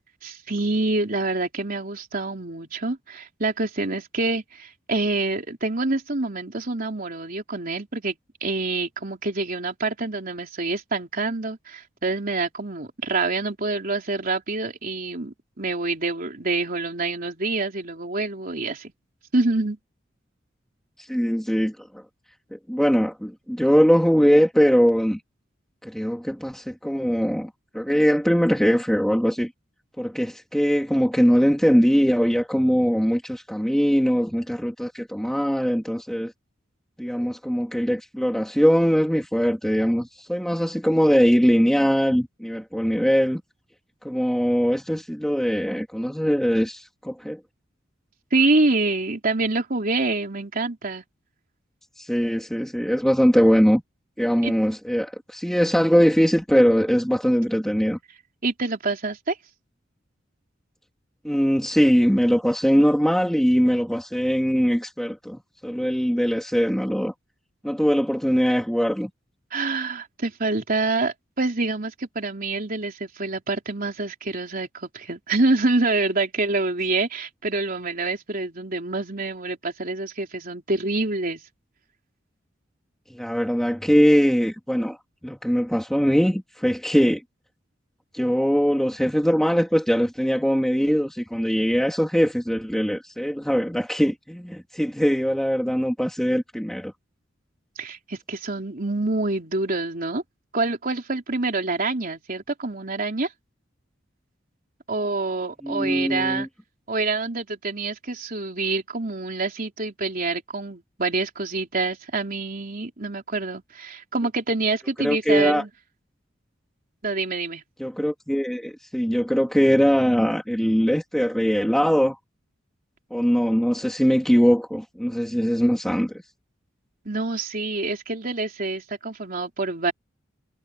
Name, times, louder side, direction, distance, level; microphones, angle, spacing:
voice 1, 0.2-8.2 8.4-18.9 19.3-19.8 48.3-51.0 54.4-54.5 58.4-59.4 69.5-81.4 97.8-100.2 100.5-103.3 104.9-106.5 106.9-115.7 117.0-117.6 127.1-129.9, right 3 dB, 50° right, 3.7 m, -26 dB
voice 2, 21.0-22.0 22.5-25.2 25.8-29.5 30.0-36.3 37.0-43.4 44.0-47.4 52.0-53.8 54.2-58.0 61.2-67.1 67.6-69.1 83.1-85.0 85.2-87.2 88.1-96.9 105.6-106.5 115.0-115.6 117.8-122.2 123.1-126.2, equal, ahead, 2.6 m, -21 dB
head